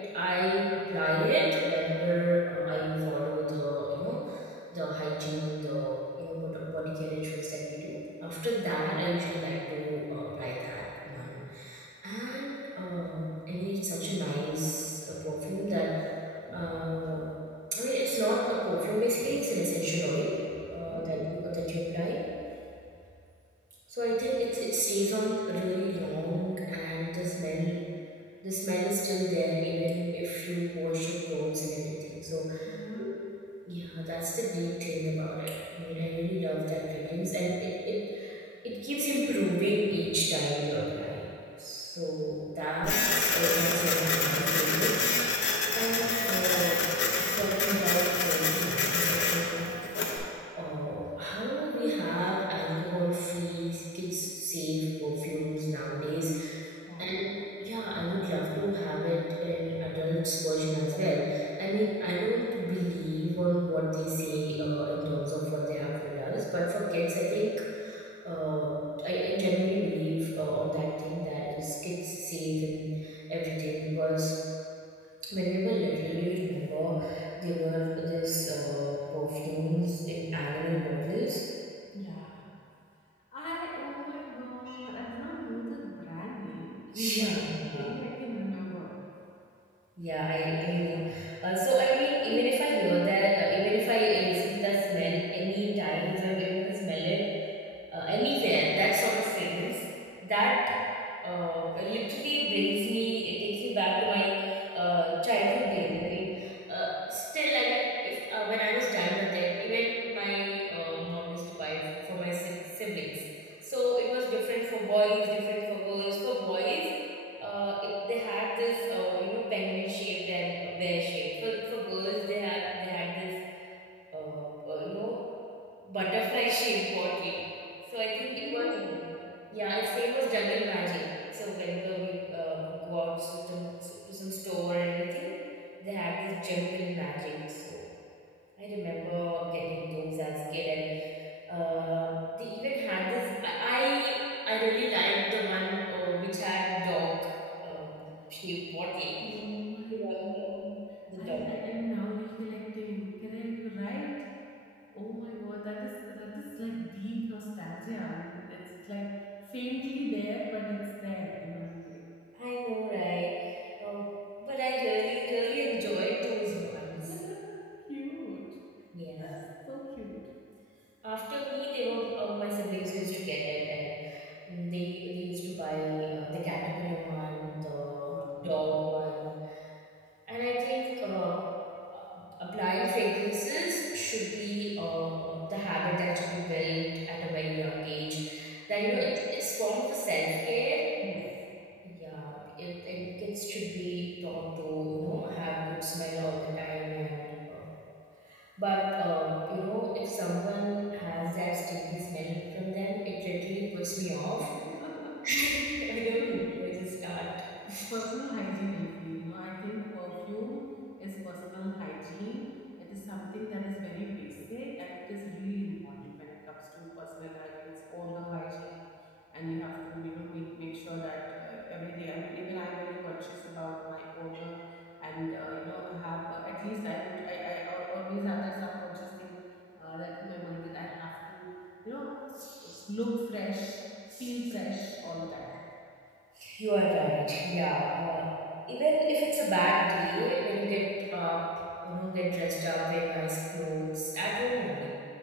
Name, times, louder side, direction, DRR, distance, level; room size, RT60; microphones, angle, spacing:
voice 1, 0.1-17.3 17.7-20.4 20.7-22.2 23.9-27.8 28.4-33.1 33.7-41.2 41.6-46.8 47.4-49.7 50.5-56.6 57.0-57.3 57.6-68.7 69.0-74.3 75.2-81.5 84.7-84.8 86.9-87.9 90.0-97.2 97.9-99.8 100.2-100.6 101.2-116.9 117.4-123.3 124.1-125.2 125.8-127.4 127.9-128.7 129.5-131.1 131.3-135.3 135.8-137.8 138.6-141.2 141.5-144.2 144.4-147.2 147.6-149.1 149.9-150.5 151.1-151.5 162.3-164.0 164.4-167.0 168.9-169.3 171.0-178.1 178.4-179.6 180.3-181.4 181.9-182.0 182.4-189.1 189.4-190.8 191.8-197.7 198.3-204.8 205.2-207.3 207.7-207.8 232.6-232.8 234.1-234.2 236.4-238.3 238.7-241.4 241.8-244.9, right 1 dB, 45° right, -5 dB, 1.4 m, -31 dB
voice 2, 20.7-21.1 32.7-33.2 56.8-57.1 81.9-82.5 83.3-86.8 87.2-87.5 87.7-89.0 105.8-106.0 128.2-129.3 149.2-154.3 154.9-162.0 167.1-168.6 169.2-169.4 169.7-170.3 178.0-178.4 188.9-189.1 191.0-191.3 204.6-205.3 206.2-206.4 207.6-210.7 211.0-212.5 212.8-218.9 219.3-229.4 229.8-231.6 231.8-232.3 232.6-233.8 234.2-235.5, equal, 30° left, -4 dB, 1.0 m, -39 dB
Printer, 42.8-50.2, left 3 dB, 75° left, 0.8 m, -28 dB
8.8 x 6.1 x 3.2 m, 2.6 s
head